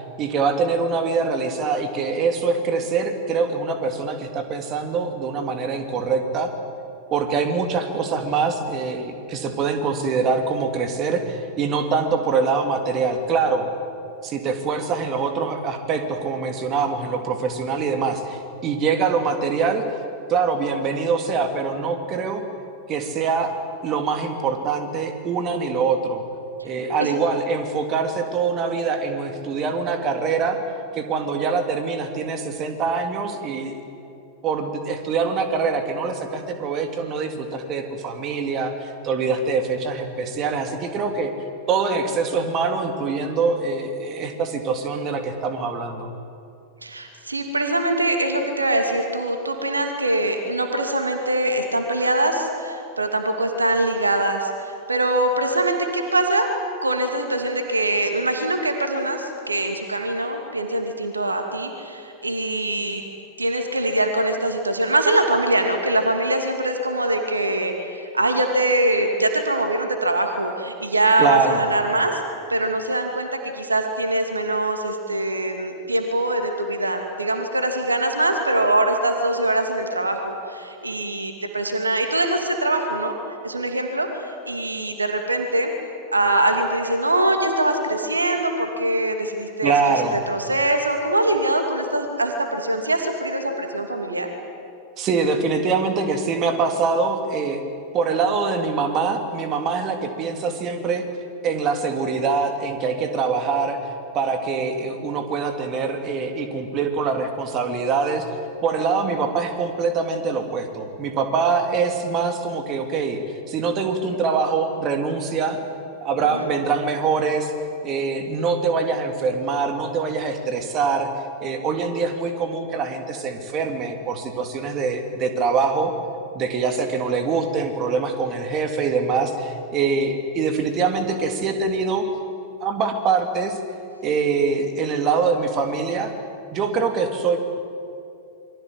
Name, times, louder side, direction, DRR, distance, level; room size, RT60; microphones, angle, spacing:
voice 1, 0.2-6.5 7.1-13.7 14.2-19.8 20.3-22.4 22.9-23.5 23.8-26.2 26.6-30.6 30.9-33.8 34.4-41.3 41.7-46.1 71.2-71.6 89.6-90.2 95.0-97.6 97.9-101.0 101.4-103.8 104.1-108.2 108.6-113.2 113.5-115.6 116.0-117.5 117.8-121.1 121.4-125.9 126.3-132.1 132.6-133.6 134.0-136.1 136.5-137.4, right 5 dB, 35° right, 5 dB, 3.2 m, -24 dB
voice 2, 46.8-56.5 56.8-63.0 63.4-72.2 72.5-83.1 83.4-85.7 86.1-94.3 116.3-116.5, right 1 dB, 80° right, 4 dB, 2.8 m, -23 dB
27.5 x 23.5 x 8.1 m, 2.6 s
figure-of-eight pair, 90°, 0 cm